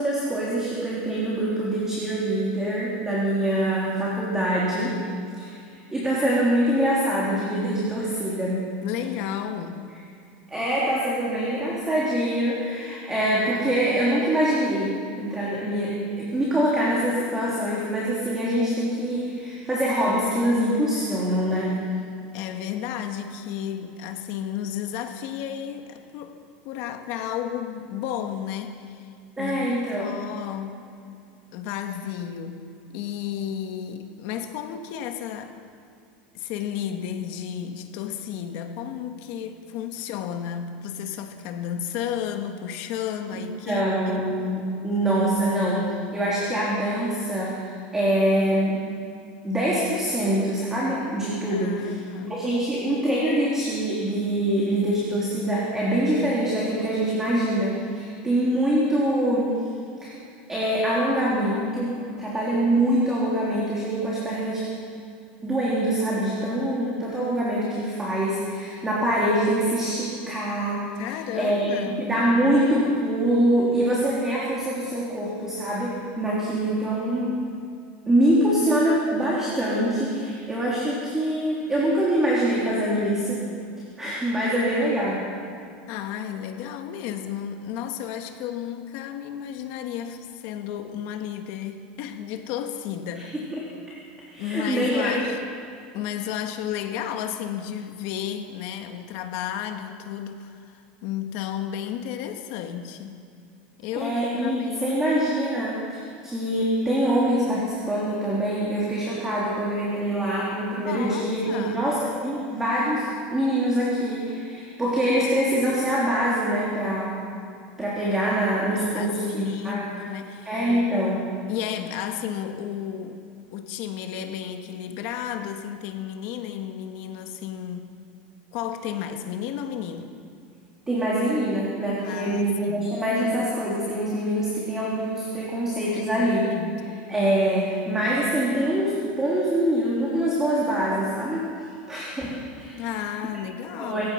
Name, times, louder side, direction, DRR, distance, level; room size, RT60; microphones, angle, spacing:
voice 1, 0.0-5.0 5.3-5.6 5.9-8.7 10.5-21.8 29.4-30.2 43.3-48.9 49.4-52.0 52.3-59.6 60.0-60.1 60.5-64.7 65.4-70.9 71.4-71.7 72.0-77.4 78.1-83.4 84.0-85.2 93.1-93.4 94.3-95.2 103.9-117.2 117.8-119.9 120.5-121.2 130.9-136.5 137.1-141.4 141.9-142.8 143.7-144.1, right 1 dB, 10° right, -6 dB, 3.9 m, -24 dB
voice 2, 8.8-9.9 22.3-26.4 26.6-29.1 29.4-30.8 31.5-32.6 32.9-35.6 36.3-44.2 51.5-52.4 71.0-72.1 85.9-93.3 94.4-95.4 95.9-103.2 103.8-105.0 110.8-111.9 118.9-120.6 121.5-123.2 123.5-127.9 128.5-130.1 132.0-132.9 135.9-137.1 142.8-144.1, left 9 dB, 55° left, 6 dB, 1.7 m, -33 dB
27.5 x 16.0 x 5.9 m, 2.4 s
supercardioid pair, 160°, 5 cm